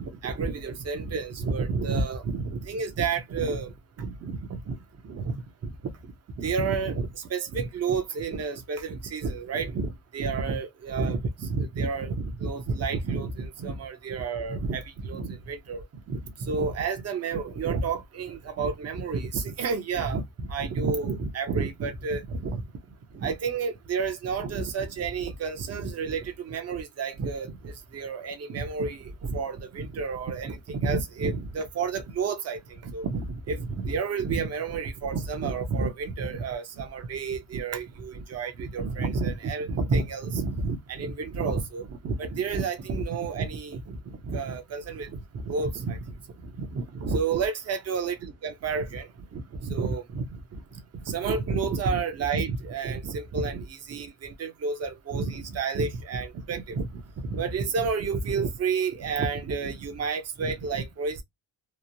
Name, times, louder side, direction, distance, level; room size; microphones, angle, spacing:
voice 1, 0.0-4.8 5.1-5.7 6.4-22.6 23.1-45.2 45.5-46.0 46.4-50.6 51.1-61.2, right 4 dB, 35° right, 0.7 m, -30 dB
3.0 x 2.0 x 2.6 m
cardioid pair, 140°, 44 cm